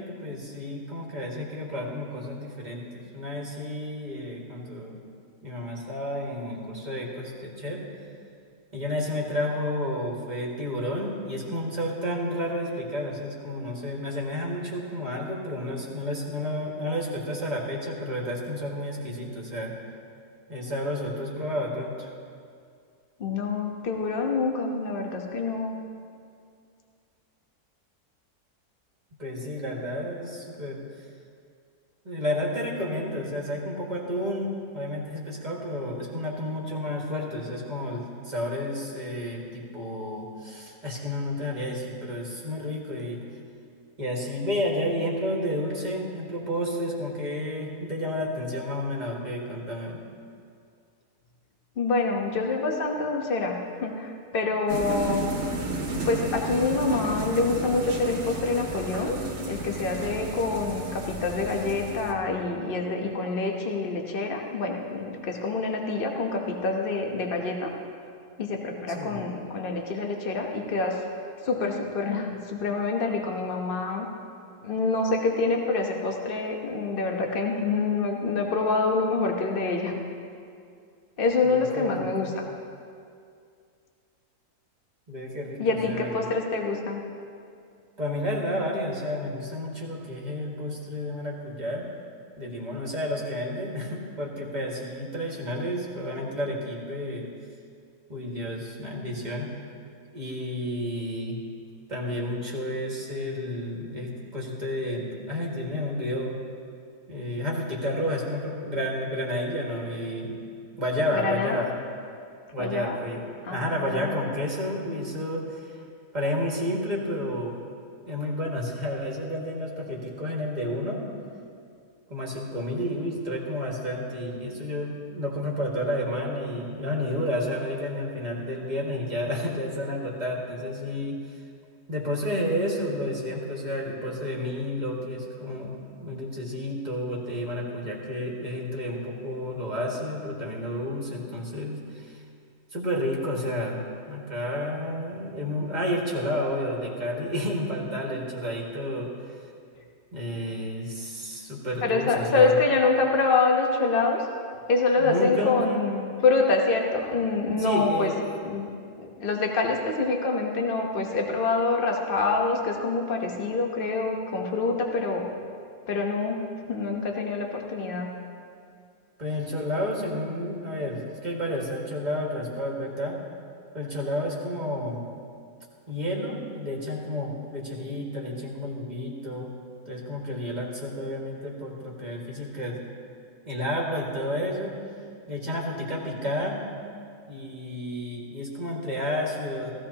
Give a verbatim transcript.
Pues sí, como que a veces hay que probar como cosas diferentes. Una vez sí, eh, cuando mi mamá estaba en el curso de, pues, de chef, ella una vez sí me trajo, fue tiburón, y es como un sabor tan raro de explicar, o sea, es como, no sé, me asemeja mucho como a algo, pero no, es- no, lo, es- no, lo, no lo descubierto hasta la fecha, pero la verdad es que es un sabor muy exquisito, o sea, es sabroso. ¿Tú has probado de pronto? No, tiburón nunca, la verdad es que no. Pues sí, la verdad es súper. La verdad te recomiendo, o sea, sabe un poco a atún, obviamente es pescado, pero es con un atún mucho más fuerte, o sea, es como sabores eh, tipo, es que no, no te daría decir, pero es muy rico y, y así, ve, allá hay ejemplos de dulce, ejemplo postres, como que te llama la atención más o menos, ok, contame. Bueno, yo soy bastante dulcera, pero pues aquí mi mamá le gusta mucho hacer el postre Napoleón, el que se hace con capitas de galleta y, y, es de- y con leche y lechera, bueno, que es como una natilla con capitas de, de galleta y se prepara Sí. con, con la leche y la lechera y queda súper, súper, supremamente rico. Mi mamá no sé qué tiene, pero ese postre mm, de verdad que no, he- no he probado uno mejor que el de ella. Es uno de Ve los que qué más me rico, gusta. ve qué ¿Y rico, a o ti qué sea, postres te gustan? para mí la verdad varias, o sea, me gusta mucho lo que es el postre de maracuyá, de limón, o sea, de los que venden, porque pues así tradicionales, probablemente el arequipe. Uy, Dios, una bendición. Y también mucho es el, el cosito de. Ay, Dios mío, me olvidó. Eh, ah, frutica roja, es como gran, granadilla, ¿no? Eh, guayaba, ¿Granada? guayaba, ¿Guayaba? guayaba, sí. Ajá, la guayaba con Ah, queso, uy, eso parece muy simple, pero es muy bueno. O sea, a veces venden los paqueticos en el de uno, como a cinco mil y uy, trae como bastante. Y eso yo lo compro para toda la semana y no, ni dura, o sea, no llega ni al final del viernes y ya, ya están agotadas. Entonces sí, de postre es eso, lo de siempre, o sea, el postre de Milo, que es como muy dulcecito, de maracuyá, que es entre un poco lo ácido, pero también lo dulce, entonces súper rico, o sea, acá es muy. Ah, y el cholado, obvio, de Cali, infaltable, el choladito eh, es súper pero dulce, o sa- ¿sabes que sea. yo nunca he probado los cholados? Eso los hacen Nunca, nunca. con fruta, ¿cierto? Mm, Sí, No, pues eh, mm, los de Cali específicamente no, pues he probado raspados, que es como parecido, creo, con fruta, pero, pero no, nunca he tenido la oportunidad. pues el cholado, según, a ver, es que hay varios, está el cholado, el raspado, ¿verdad? Pero el cholado es como hielo y le echan como lecherita, le echan como juguito, entonces como que el hielo absorbe obviamente por propiedades físicas el agua y todo eso, le echan la frutica picada y, y es como entre ácido.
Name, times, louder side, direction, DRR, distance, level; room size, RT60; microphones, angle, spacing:
voice 1, 0.0-5.0 5.4-7.8 8.7-19.7 20.5-22.1 29.2-30.8 32.0-34.5 34.7-43.2 44.0-50.0 68.9-69.2 81.4-82.3 85.1-86.3 88.0-91.8 92.4-97.3 98.1-99.5 100.1-101.4 101.9-106.3 107.1-110.3 110.8-111.7 112.5-115.8 116.1-117.6 118.1-121.0 122.1-131.4 131.9-142.2 142.7-143.8 144.1-149.1 150.1-152.6 155.0-155.8 157.6-158.2 169.2-173.2 173.7-175.0 175.9-179.5 179.9-182.8 183.5-184.7 185.3-186.7 187.3-189.7, left 1 dB, 30° right, -3 dB, 1.9 m, -31 dB
voice 2, 23.2-25.8 51.8-55.3 55.9-59.2 59.4-67.7 68.4-71.0 71.4-74.1 74.6-80.0 81.2-82.5 85.6-87.0 111.1-111.6 112.6-113.0 113.4-114.2 151.8-154.3 154.7-158.1 158.4-158.7 159.0-165.3 165.9-166.4 166.7-168.1, left 3 dB, 40° left, 2 dB, 1.2 m, -26 dB
sound 1, 54.7-62.1, right 2 dB, 70° right, 1.8 m, -33 dB
15.5 x 15.5 x 2.9 m, 2.3 s
omnidirectional pair, 1.6 m